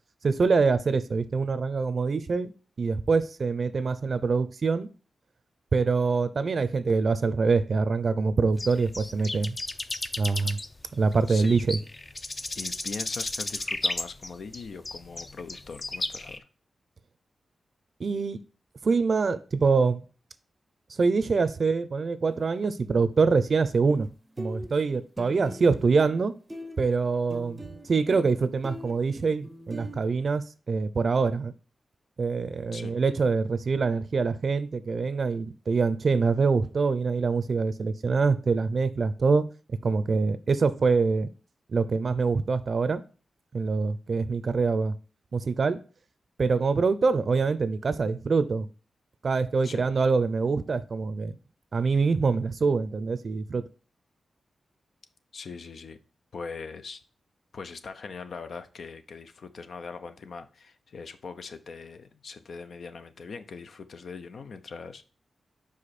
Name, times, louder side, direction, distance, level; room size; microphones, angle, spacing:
voice 1, 0.2-2.5 2.8-4.9 5.7-9.6 10.2-10.6 10.9-11.8 18.0-18.4 18.8-20.0 20.9-24.1 24.4-26.3 26.8-31.5 32.2-39.4 39.8-41.3 41.7-43.0 43.5-44.9 45.3-45.8 46.4-48.7 49.2-51.3 51.7-53.6, right 4 dB, 55° right, 0.6 m, -25 dB
sound 1, 8.6-16.4, left 2 dB, 30° left, 0.6 m, -33 dB
voice 2, 12.5-16.5 32.7-32.9 49.6-49.9 55.3-56.0 56.3-57.0 57.5-65.0, left 5 dB, 70° left, 0.7 m, -41 dB
sound 2, 22.3-22.5 23.8-24.1 24.4-26.2 26.5-30.0, equal, 10° right, 0.6 m, -42 dB
5.2 x 5.0 x 4.2 m
cardioid pair, 80°, 0 cm